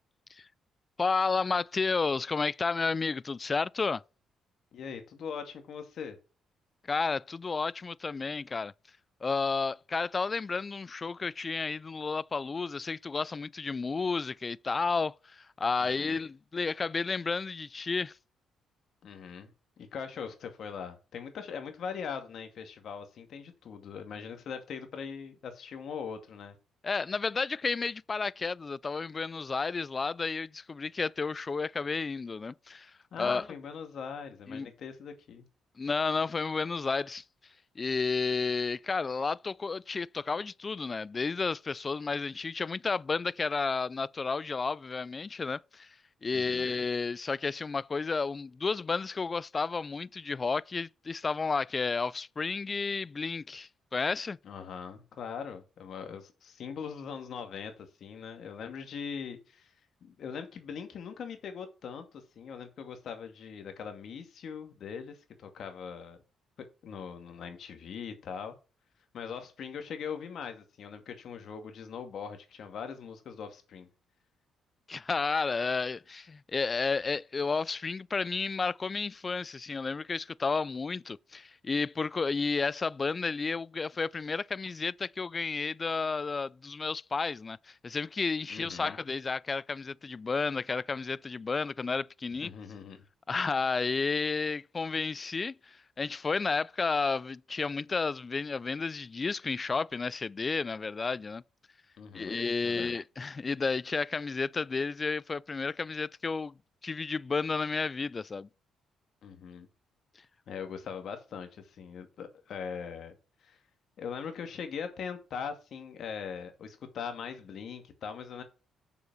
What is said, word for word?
Fala, Matheus! Como é que tá, meu amigo? Tudo certo? E aí, tudo ótimo com você? Cara, tudo ótimo também, cara. Ah, cara, eu tava lembrando de um show que eu tinha ido no Lollapalooza. Eu sei que tu gosta muito de música e tal. Uhum, Aí le- acabei lembrando de ti. uhum. E quais shows que você foi lá? Tem muita, é muito variado, né? Em festival assim, tem de tudo. Eu imagino que você deve ter ido pra ir assistir um ou outro, né? É, na verdade eu caí meio de paraquedas. Eu tava em Buenos Aires lá, daí eu descobri que ia ter o show e acabei indo, né? Ah, Ah, foi em Buenos Aires. Eu imaginei que teria sido aqui. Não, não, foi em Buenos Aires. E, cara, lá tocou, tinha- tocava de tudo, né? Desde as pessoas mais antigas, tinha muita banda que era natural de lá, obviamente, né? Uhum. E só que assim, uma coisa, um- duas bandas que eu gostava muito de rock estavam lá, que é Offspring e Blink. Conhece? Aham, claro. É uma- os símbolos dos anos noventa, assim, né? Eu lembro de. Eu lembro que Blink nunca me pegou tanto, assim. Eu lembro que eu gostava de daquela Miss You deles, que tocava no, no- na M T V e tal. Mas Offspring eu cheguei a ouvir mais, assim. Eu lembro que eu tinha um jogo de snowboard que tinha várias músicas do Offspring. Cara, é, é, é- é- o Offspring pra mim marcou minha infância, assim, eu lembro que eu escutava muito e, por, co- e essa banda ali eu ga- foi a primeira camiseta que eu ganhei da, da- dos meus pais, né? Eu sempre que enchia o saco Uhum. deles, ah, quero camiseta de banda, quero camiseta de banda, quando eu era pequenininho. Aí convenci. A gente foi na época, tinha muitas ven- vendas de disco em shopping, né? C D, na verdade, né? Uhum. Eu lembro. E, e daí tinha a camiseta deles e foi a primeira camiseta que eu tive de banda na minha vida, sabe? Uhum. É, eu gostava bastante, assim. Eu, é, eu lembro que eu cheguei a tentar, assim, é, escutar mais Blink e tal, mas eu,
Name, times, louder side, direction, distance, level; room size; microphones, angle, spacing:
voice 1, 1.0-4.0 6.9-8.7 9.2-18.1 26.8-32.9 33.2-33.5 34.5-34.7 35.8-37.2 37.8-45.9 46.2-54.4 74.9-92.5 93.3-101.4 102.1-106.5 106.8-108.5, left 4 dB, 30° left, 0.4 m, -32 dB
voice 2, 4.7-6.2 15.8-16.2 19.0-19.5 19.8-26.6 33.1-35.5 46.3-46.7 54.4-59.7 60.0-66.2 66.6-68.6 69.1-73.9 88.5-89.0 92.4-93.0 102.0-103.0 109.2-109.7 110.5-113.1 113.4-113.6 114.0-118.4, left 6 dB, 65° left, 2.3 m, -41 dB
7.1 x 6.7 x 6.2 m
cardioid pair, 90°, 0 cm